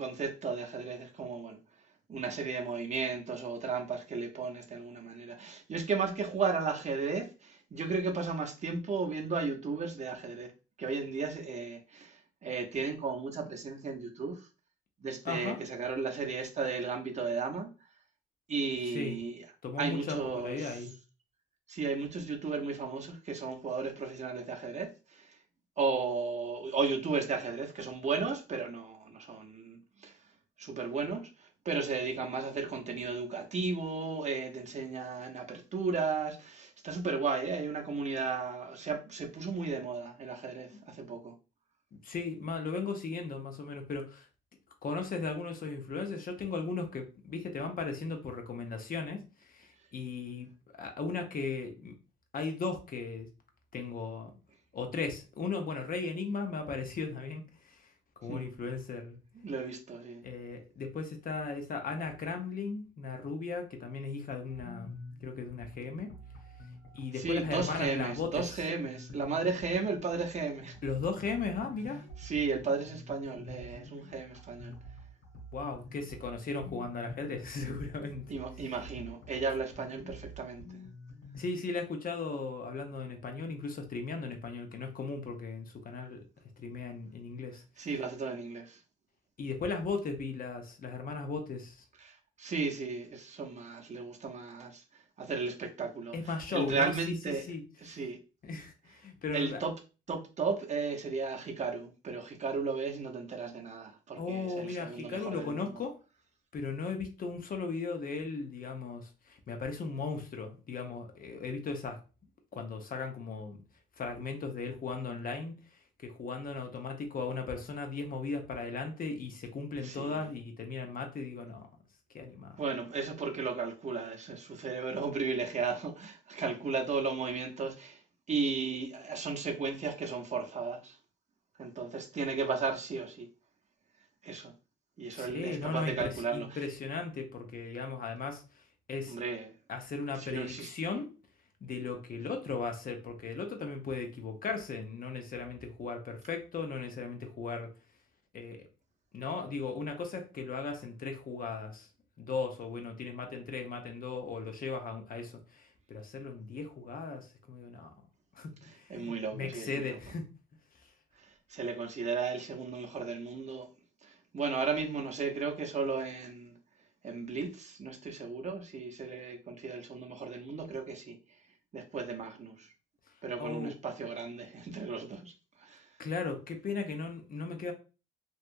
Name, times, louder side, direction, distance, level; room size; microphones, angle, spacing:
voice 1, 0.0-1.6 2.1-10.5 10.8-14.5 15.0-17.7 18.5-19.4 19.8-20.9 21.7-25.4 25.8-30.2 30.6-41.3 58.3-58.5 59.3-60.3 67.1-70.8 72.2-74.8 78.3-80.6 87.8-88.8 92.0-94.8 95.2-96.2 96.5-97.4 97.8-98.2 99.3-99.7 100.1-105.7 119.8-120.3 122.6-128.0 128.3-131.0 131.6-133.3 134.2-134.5 135.0-136.6 139.1-139.5 140.2-140.7 158.6-160.0 161.2-163.7 164.0-166.6 167.0-171.2 171.7-172.7 173.2-175.3 175.6-175.9, right 4 dB, 35° right, 0.6 m, -35 dB
voice 2, 15.2-15.6 18.9-19.2 19.6-20.9 40.7-40.8 41.9-44.3 44.8-50.5 50.8-52.0 52.3-53.3 53.7-54.3 54.7-57.8 58.2-59.2 60.2-66.1 66.9-68.4 70.8-72.0 75.5-78.3 81.4-86.2 86.6-87.6 89.4-91.8 96.1-97.6 97.9-98.0 98.4-99.6 104.2-105.9 106.5-112.0 112.5-113.6 114.0-115.5 116.0-121.7 122.1-122.5 135.1-138.6 138.9-139.2 139.7-141.1 141.6-147.7 148.3-148.6 149.1-151.9 152.2-157.9 158.3-160.3 173.4-173.7 176.0-177.7, left 4 dB, 45° left, 0.7 m, -37 dB
sound 1, 64.5-81.4, left 1 dB, 85° left, 1.1 m, -48 dB
2.7 x 2.3 x 2.5 m
cardioid pair, 90°, 20 cm